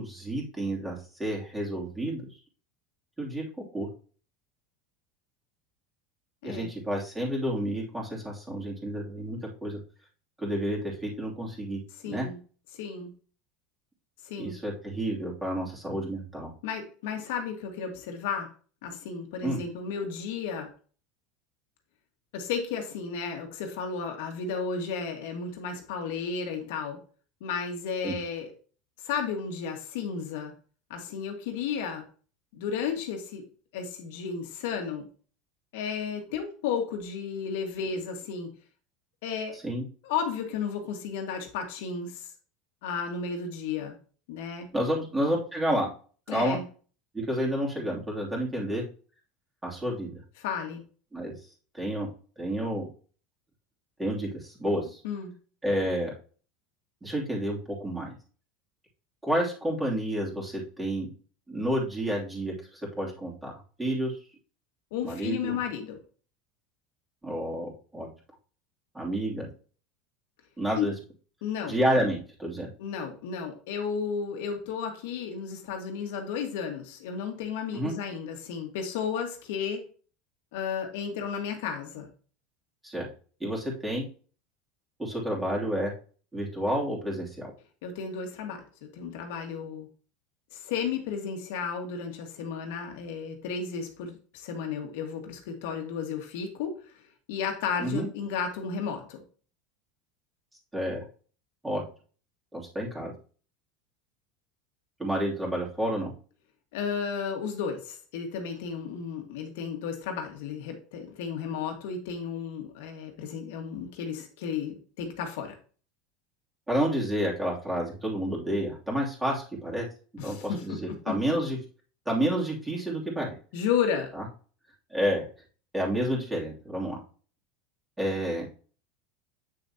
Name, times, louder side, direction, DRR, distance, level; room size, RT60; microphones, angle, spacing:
voice 1, 0.0-2.3 3.2-3.4 3.7-3.9 6.4-9.8 10.4-12.3 14.4-16.5 19.4-19.6 28.0-28.2 39.5-39.8 44.7-45.9 46.3-46.6 47.1-48.8 49.6-50.1 51.1-51.3 51.7-52.1 52.4-52.9 54.0-55.0 55.6-56.1 57.0-58.2 59.2-61.1 61.5-63.5 63.8-64.2 65.0-65.6 67.2-68.1 68.9-69.5 70.6-70.9 71.7-72.7 77.7-77.9 82.8-83.1 83.4-84.0 85.0-85.9 86.3-87.5 97.8-98.1 100.7-101.0 101.6-101.8 102.5-103.1 105.0-106.1 116.7-119.9 120.2-121.6 122.0-123.4 124.1-124.2 124.9-125.2 125.7-127.0 128.0-128.5, equal, 10° right, -3 dB, 3.0 m, -30 dB
voice 2, 6.4-6.7 12.0-12.4 12.7-13.1 14.2-14.6 16.6-18.5 18.8-20.7 22.3-27.0 27.4-28.5 29.0-30.5 30.9-32.0 32.5-33.5 33.7-35.1 35.7-38.5 39.2-39.6 40.0-42.3 42.8-44.0 44.3-44.7 46.3-46.6 50.4-50.8 55.0-55.3 64.9-66.0 70.7-70.9 71.4-71.8 72.8-79.9 80.5-82.1 87.8-88.6 88.9-89.9 90.5-97.0 97.3-99.2 106.7-115.5 120.2-120.8 121.1-121.2 123.5-124.1, left 6 dB, 80° left, 3 dB, 1.8 m, -33 dB
8.4 x 6.7 x 2.9 m, 0.40 s
supercardioid pair, 135°, 0 cm